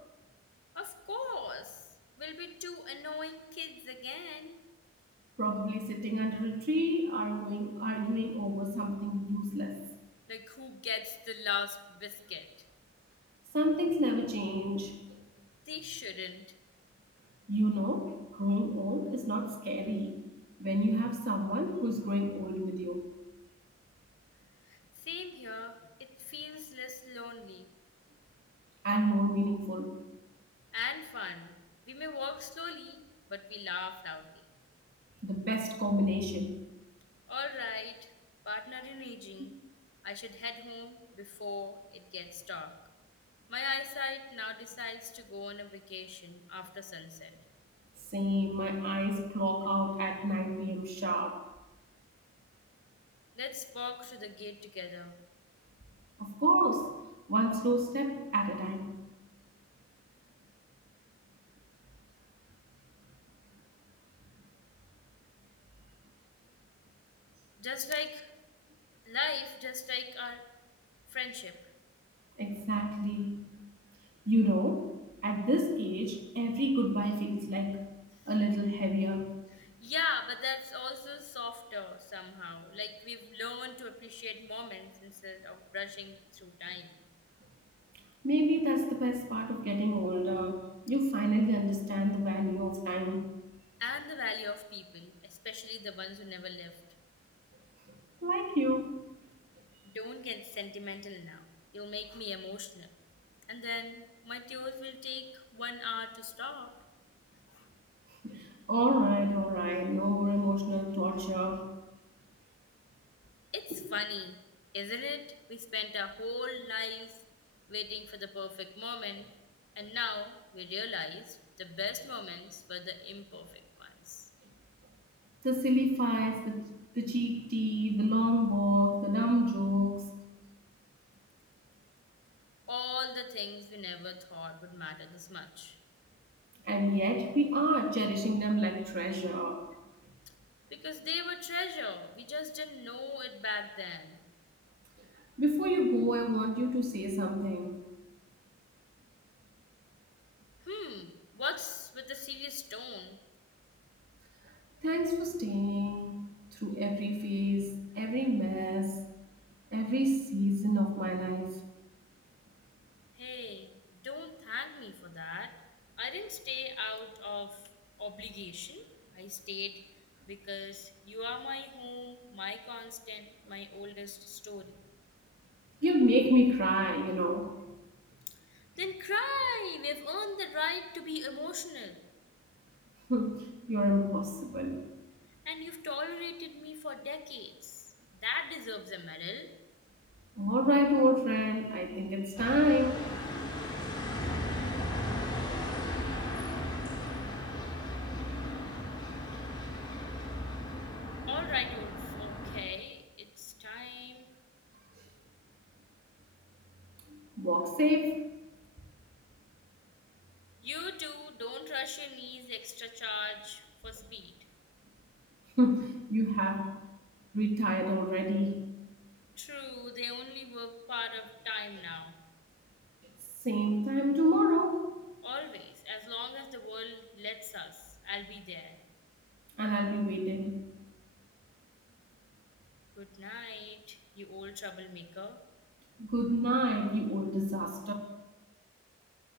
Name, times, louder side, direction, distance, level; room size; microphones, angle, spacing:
voice 1, 0.7-1.7 2.2-4.6 10.3-12.5 15.7-16.4 25.1-27.7 30.7-31.6 31.9-33.0 33.3-34.3 37.3-38.0 38.5-39.5 40.0-42.7 43.5-47.3 53.3-55.2 67.6-68.3 69.1-70.4 71.1-71.6 79.6-86.9 93.8-96.7 99.9-101.4 101.7-102.9 103.5-106.7 107.5-107.6 113.5-114.4 114.7-117.1 117.7-119.3 119.8-124.2 132.7-135.8 140.7-144.2 150.6-153.2 163.2-165.5 166.0-167.5 168.0-169.8 170.3-174.7 178.5-182.0 185.5-187.8 188.2-189.5 201.3-204.3 210.6-214.3 219.4-222.1 225.2-227.8 228.0-228.8 233.0-235.4, left 5 dB, 85° left, 2.2 m, -39 dB
voice 2, 5.4-9.8 13.5-15.0 17.5-20.2 20.6-23.1 28.8-29.9 35.2-36.5 48.1-51.4 56.2-56.9 57.3-59.0 72.4-73.4 74.3-74.9 75.2-77.8 78.3-79.3 88.2-93.3 98.2-98.9 108.2-111.7 125.4-126.6 127.0-130.1 136.6-139.6 145.4-147.8 154.8-159.0 159.7-161.5 175.8-177.7 183.1-184.8 190.4-193.1 207.1-208.2 215.6-216.7 217.3-218.7 223.4-224.9 229.6-230.6 236.0-237.9, equal, 55° right, 3.8 m, -29 dB
sound 1, 192.4-202.6, left 1 dB, 25° left, 4.9 m, -36 dB
19.5 x 16.5 x 8.6 m
head